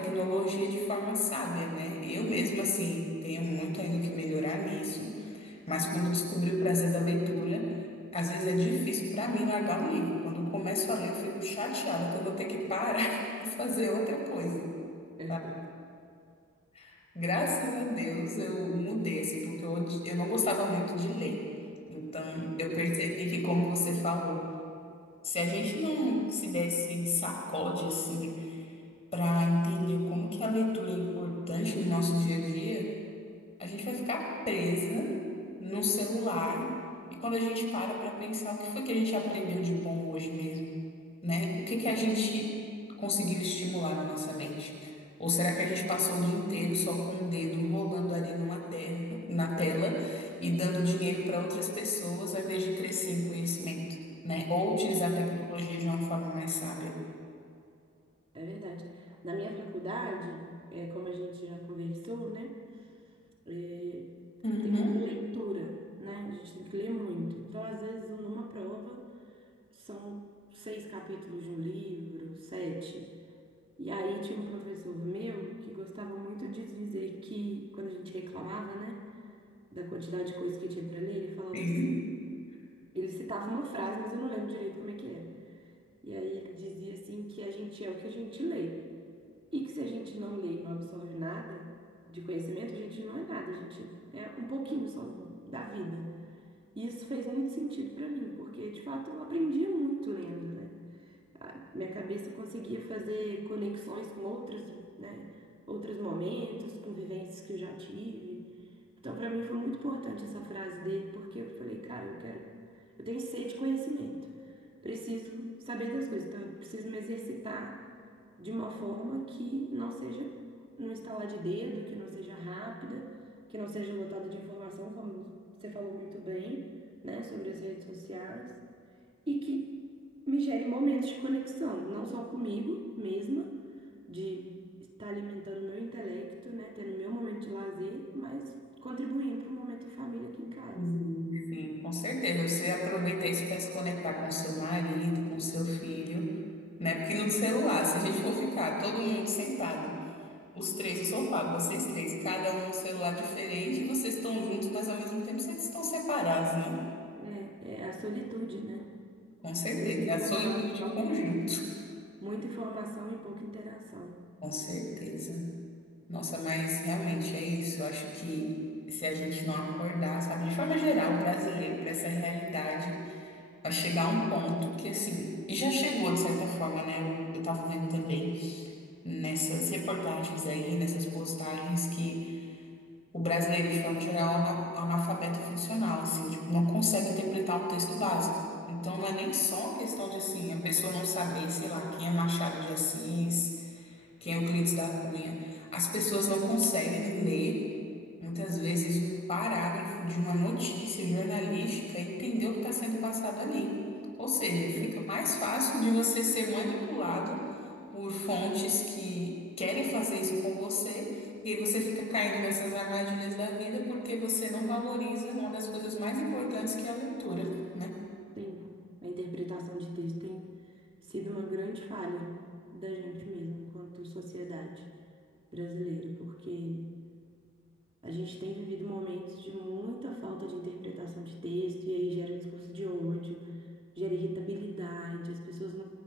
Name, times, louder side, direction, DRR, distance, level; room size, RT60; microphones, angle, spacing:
voice 1, 0.0-7.8 8.1-14.7 15.3-15.6 16.8-21.4 21.9-24.4 25.2-28.6 29.1-32.9 33.6-35.2 35.6-36.7 37.1-40.8 41.2-42.5 43.0-44.9 45.2-54.0 54.2-56.9 64.4-65.0 81.5-82.2 140.7-146.3 146.8-150.0 150.5-156.8 159.4-161.6 164.4-165.5 166.1-168.6 168.9-173.4 173.6-178.7 179.0-182.5 183.1-188.3 188.7-193.5 193.7-194.0 194.2-197.6 198.2-203.8 204.2-207.5 207.9-218.0, left 1 dB, 30° left, 1 dB, 5.5 m, -31 dB
voice 2, 15.2-15.6 22.7-23.0 55.1-55.3 58.3-62.6 63.5-64.1 64.6-69.1 69.7-70.2 70.5-73.1 73.8-79.0 79.7-81.9 82.9-85.4 86.0-88.8 89.5-91.8 92.1-96.2 96.8-100.7 101.3-105.4 105.7-108.5 109.0-112.5 112.7-114.3 114.8-117.8 118.4-120.3 120.8-123.1 123.5-125.3 125.6-126.7 127.0-128.5 129.3-129.8 130.3-133.5 134.1-134.5 134.8-138.5 138.8-140.9 157.1-158.9 159.8-161.0 162.2-164.2 204.8-204.9 218.4-218.7 219.0-220.5 221.1-222.4 222.7-224.8 225.5-227.0 228.0-233.6 234.0-235.8, right 1 dB, 25° right, 1 dB, 2.0 m, -38 dB
29.0 x 28.5 x 6.2 m, 2.4 s
head